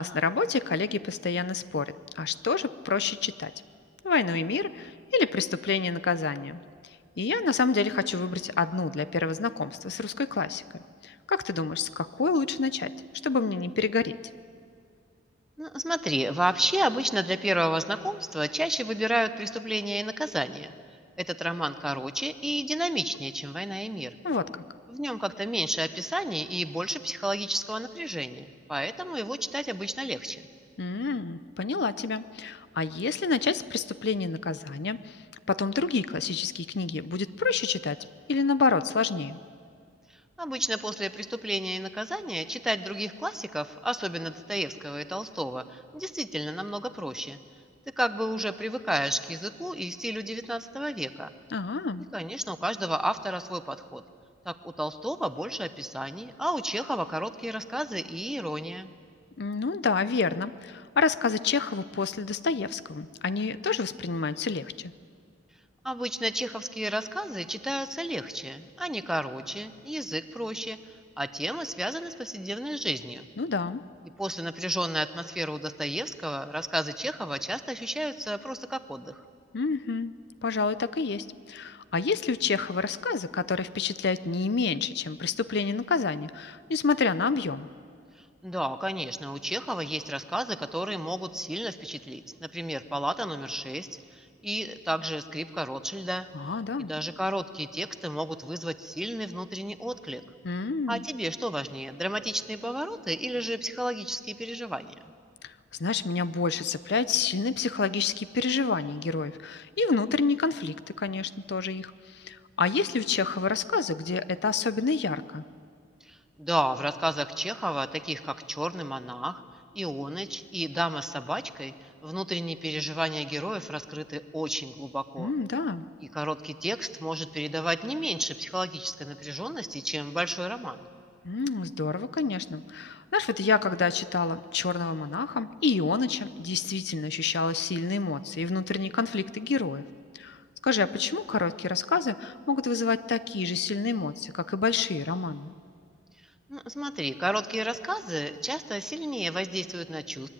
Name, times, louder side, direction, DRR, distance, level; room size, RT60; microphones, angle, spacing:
voice 1, 0.0-3.5 4.0-6.6 7.2-10.6 11.0-12.9 13.2-14.2 24.2-24.6 30.8-35.2 35.5-38.0 38.3-39.4 51.5-52.1 59.4-64.9 73.4-73.8 79.5-80.1 80.4-87.7 96.3-96.9 100.4-101.0 105.4-105.5 105.8-115.4 125.2-125.9 131.2-139.8 140.1-140.4 140.6-145.5, left 4 dB, 60° left, 15 dB, 0.6 m, -28 dB
voice 2, 15.6-20.7 21.2-24.1 24.9-30.4 40.4-47.4 48.0-51.3 52.1-54.0 54.4-58.9 65.8-70.8 71.2-73.2 74.2-79.2 88.4-93.9 94.1-96.5 96.8-100.2 100.9-104.9 116.0-119.4 119.7-125.3 126.1-130.8 146.5-150.3, equal, 5° right, 10 dB, 0.8 m, -31 dB
24.5 x 21.5 x 8.8 m, 2.1 s
head